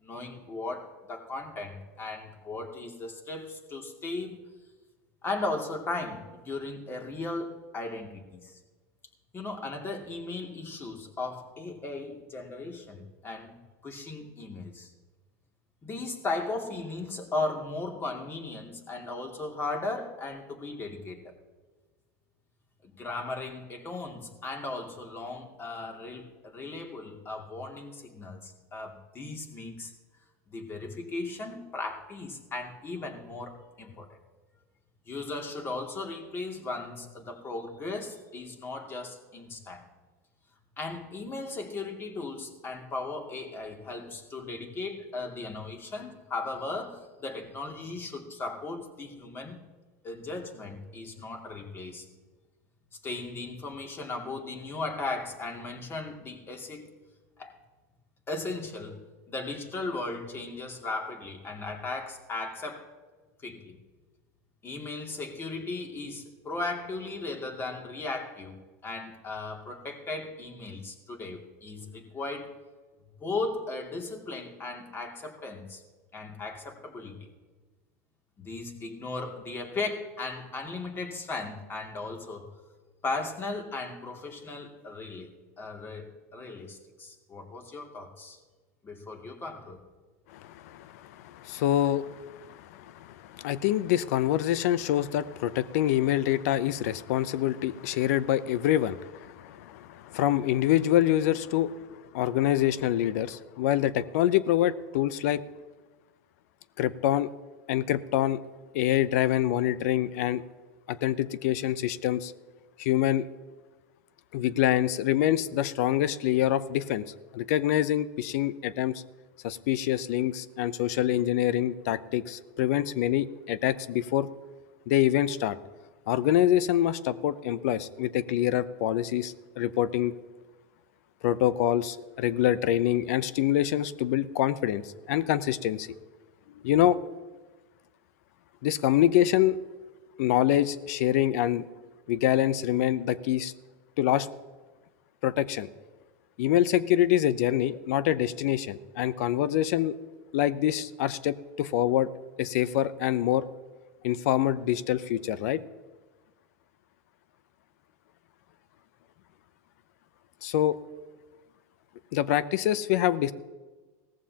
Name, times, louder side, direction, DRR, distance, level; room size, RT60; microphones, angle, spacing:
voice 1, 0.0-4.4 5.2-8.6 9.3-14.9 15.8-21.3 22.8-29.9 30.5-34.2 35.1-39.8 40.8-49.6 50.0-52.0 53.0-56.9 57.4-57.6 58.3-59.0 59.3-62.9 63.4-63.8 64.6-72.6 73.2-75.8 76.1-77.3 78.4-82.5 83.0-88.4 88.8-89.8, left 3 dB, 25° left, 2 dB, 2.5 m, -37 dB
voice 2, 90.3-101.8 102.1-105.4 106.8-107.3 107.7-108.4 108.7-110.4 110.9-112.3 112.8-113.3 114.3-117.0 117.3-119.0 119.4-124.3 124.9-125.6 126.1-130.1 131.2-135.9 136.5-137.0 138.6-139.6 140.2-141.6 142.1-143.5 144.0-144.3 145.2-145.7 146.4-149.9 150.3-152.1 152.4-153.4 154.0-155.6 160.4-160.8 162.1-163.3, left 12 dB, 75° left, 17 dB, 0.6 m, -25 dB
17.5 x 14.5 x 2.9 m, 1.3 s
supercardioid pair, 110°, 8 cm